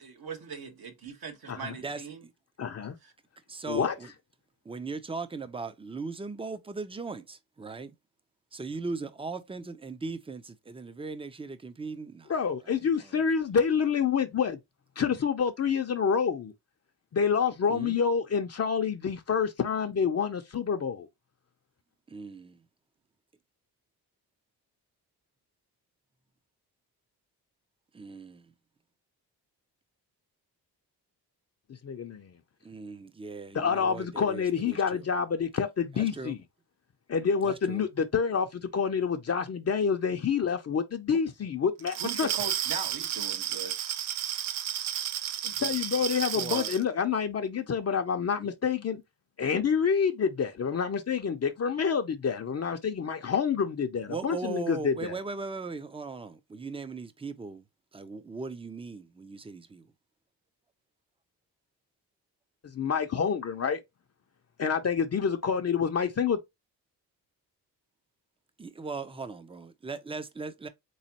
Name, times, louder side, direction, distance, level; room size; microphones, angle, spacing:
voice 1, 0.0-2.2 3.0-3.1 42.0-43.8, right 5 dB, 65° right, 1.3 m, -40 dB
voice 2, 1.8-2.3 3.5-4.1 4.6-8.0 8.5-12.3 12.7-13.2 17.7-18.0 22.1-22.7 27.9-28.5 32.6-35.0 35.9-36.4 37.4-37.9 46.3-46.7 48.4-48.6 54.1-57.6 57.9-59.9 68.6-70.7, right 4 dB, 15° right, 0.5 m, -39 dB
voice 3, 2.6-3.0 3.7-3.9 12.3-14.6 15.0-16.5 17.1-21.1 31.8-32.3 33.5-36.4 37.1-42.3 45.4-49.0 49.4-55.2 62.6-63.8 64.6-66.4, left 6 dB, 40° left, 0.6 m, -28 dB
Glass, 41.8-46.8, right 11 dB, 85° right, 0.5 m, -32 dB
3.6 x 3.1 x 2.8 m
cardioid pair, 80°, 39 cm